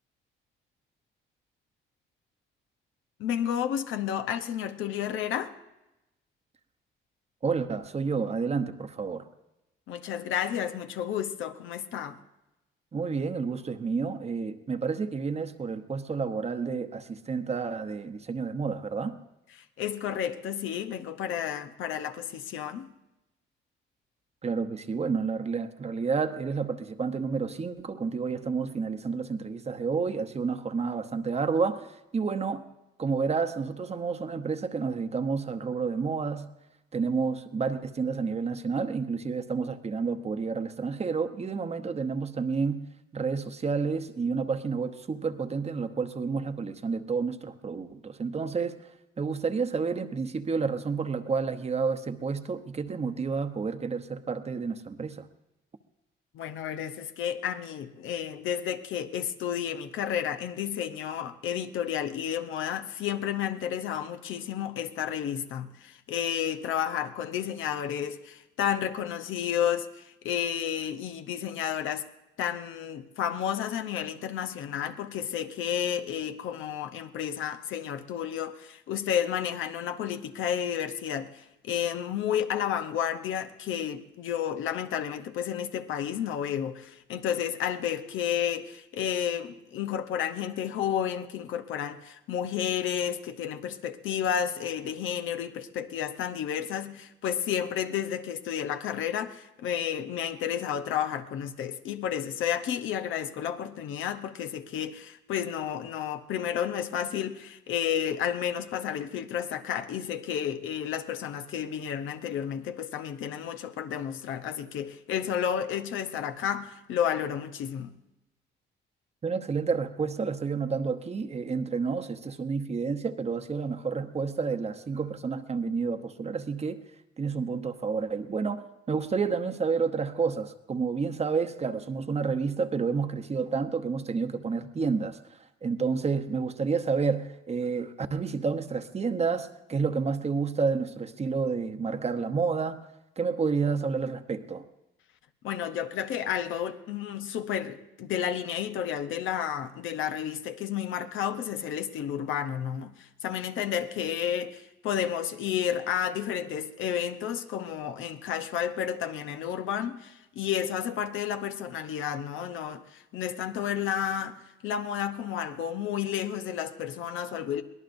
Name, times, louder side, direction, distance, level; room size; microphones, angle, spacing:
voice 1, 3.2-5.6 9.9-12.2 19.8-22.9 56.3-72.1 72.4-118.0 145.4-167.6, left 9 dB, 80° left, 0.8 m, -31 dB
voice 2, 7.4-9.3 12.9-19.2 24.4-32.6 33.0-36.5 36.9-42.9 43.1-48.8 49.2-55.3 119.2-126.8 127.2-142.9 143.2-144.7, right 5 dB, 30° right, 0.9 m, -30 dB
23.0 x 18.0 x 2.6 m
cardioid pair, 90°, 20 cm